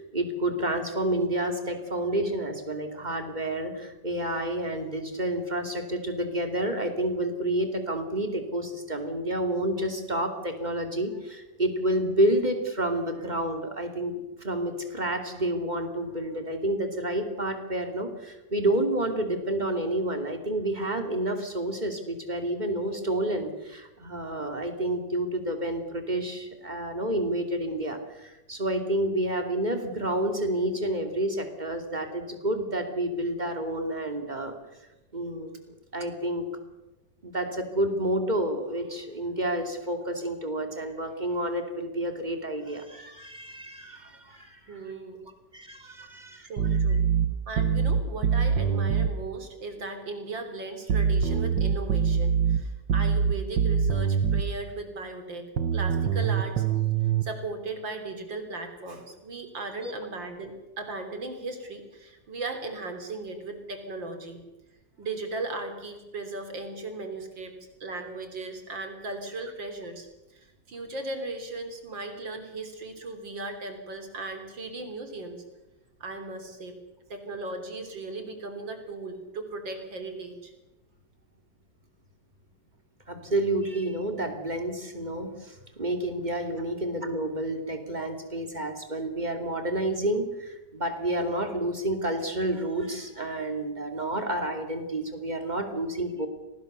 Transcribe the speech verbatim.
It could transform India's tech foundation as well, like hardware, A I, and digital infrastructure together. I think will create a complete ecosystem. India won't just stop technology; it will build it from the ground. I think from its scratch they want to build it. I think that's the right part where no, we don't want to depend on anyone. I think we have enough sources which were even no stolen. Uh, I think due to the when British uh, no invaded India, so I think we have enough grounds in each and every sectors that it's good that we build our own, and uh, mm, I think that's a good motto which India is focusing towards, and working on it will be a great idea. Hmm. True, true. And you know what I admire most is that India blends tradition with innovation. Ayurvedic research paired with biotech, classical arts supported by digital platforms. We aren't abandon- abandoning history, we are enhancing it with technology. Digital archives preserve ancient manuscripts, languages, and cultural treasures. Future generations might learn history through V R temples and three D museums. I must say, technology is really becoming a tool to protect heritage. Absolutely, you know, that blends, you know, make India unique in the global tech landscape as well. We are modernizing, but we are not losing cultural roots and uh, nor our identity. So we are not losing both.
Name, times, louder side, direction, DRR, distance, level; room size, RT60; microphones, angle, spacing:
voice 1, 0.0-34.5 35.1-36.5 37.2-44.8 45.5-46.5 59.8-59.9 83.1-96.3, right 1 dB, 25° right, 5 dB, 3.1 m, -29 dB
voice 2, 44.7-45.2 46.0-46.1 46.4-47.0 47.5-55.5 55.7-56.7 57.2-64.4 65.0-67.5 67.8-70.1 70.3-70.4 70.7-75.4 76.0-76.8 77.1-80.5, right 3 dB, 90° right, 6 dB, 4.1 m, -37 dB
sound 1, 46.6-49.2 50.9-54.5 55.6-57.2, right 6 dB, 75° right, 1.8 m, -24 dB
27.0 x 19.5 x 6.9 m, 1.0 s
omnidirectional pair, 2.0 m